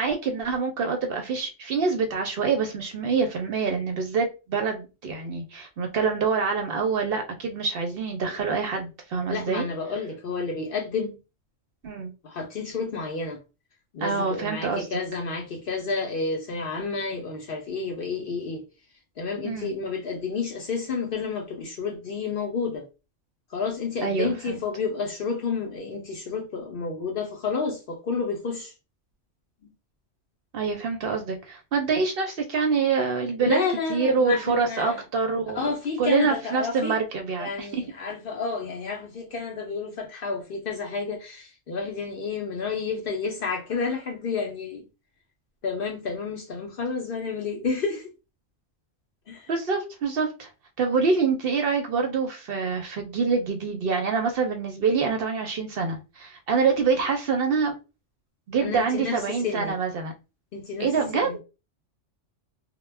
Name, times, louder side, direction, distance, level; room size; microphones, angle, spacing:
voice 1, 0.0-9.7 11.8-12.1 14.0-15.0 19.4-19.7 24.0-24.6 30.5-33.6 33.9-35.7 36.0-37.8 49.5-50.5 50.8-57.7 58.5-60.1 60.8-61.4, right 5 dB, 60° right, 0.6 m, -26 dB
voice 2, 9.3-11.2 12.2-13.4 13.9-18.6 19.2-22.9 23.5-28.7 33.4-35.0 35.5-36.9 37.4-44.8 45.6-48.1 49.3-49.5 58.6-59.8 60.5-61.4, left 4 dB, 60° left, 0.6 m, -30 dB
2.2 x 2.0 x 3.2 m
omnidirectional pair, 1.3 m